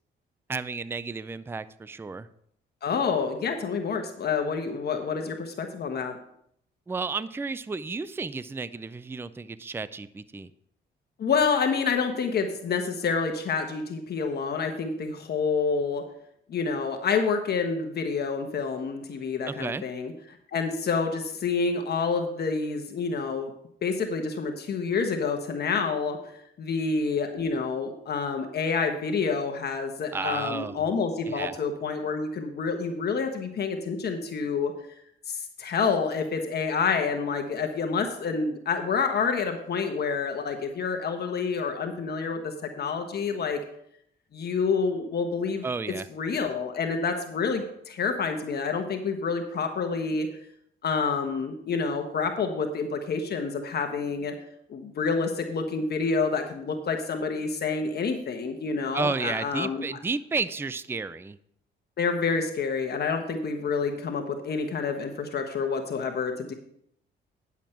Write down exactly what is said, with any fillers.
Having a negative impact for sure. Oh, yeah, tell me more, exp uh, what do you what what is your perspective on that? Well, I'm curious what you think is negative if you don't think it's ChatGPT. Well, I mean, I don't think it's necessarily ChatGTP alone. I think the whole you know, I work in video and film, T V, that kind of Okay. thing, and so just seeing all of these, you know, basically just from a two years ago to now, the, you know, um, AI video has, um, Oh, almost evolved yeah. to a point where you could really you really have to be paying attention to s tell if it's AI and, like, if unless and uh, we're already at a point where, like, if you're elderly or unfamiliar with this technology, like, you will believe Oh, yeah. it's real, and then that's really terrifying to me. I don't think we've really properly, um, you know, grappled with the implications of having realistic looking video that could look like somebody saying anything, you Oh, know? yeah, deep Um, deep fakes are scary. they're very scary, and I don't think we've really come up with any kind of infrastructure whatsoever to de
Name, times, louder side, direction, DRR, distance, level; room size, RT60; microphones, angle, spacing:
voice 1, 0.5-2.3 6.9-10.5 19.5-19.8 30.1-30.8 31.3-31.6 45.6-46.1 58.9-61.4, right 4 dB, 10° right, 15 dB, 0.4 m, -32 dB
voice 2, 2.8-6.2 11.2-16.0 16.5-20.1 20.5-23.5 23.8-26.2 26.6-35.0 35.3-43.6 44.3-45.7 46.1-50.3 50.8-54.3 54.7-59.8 62.0-66.5, left 5 dB, 55° left, 5 dB, 1.3 m, -28 dB
10.5 x 7.2 x 4.5 m, 0.72 s
cardioid pair, 90°, 20 cm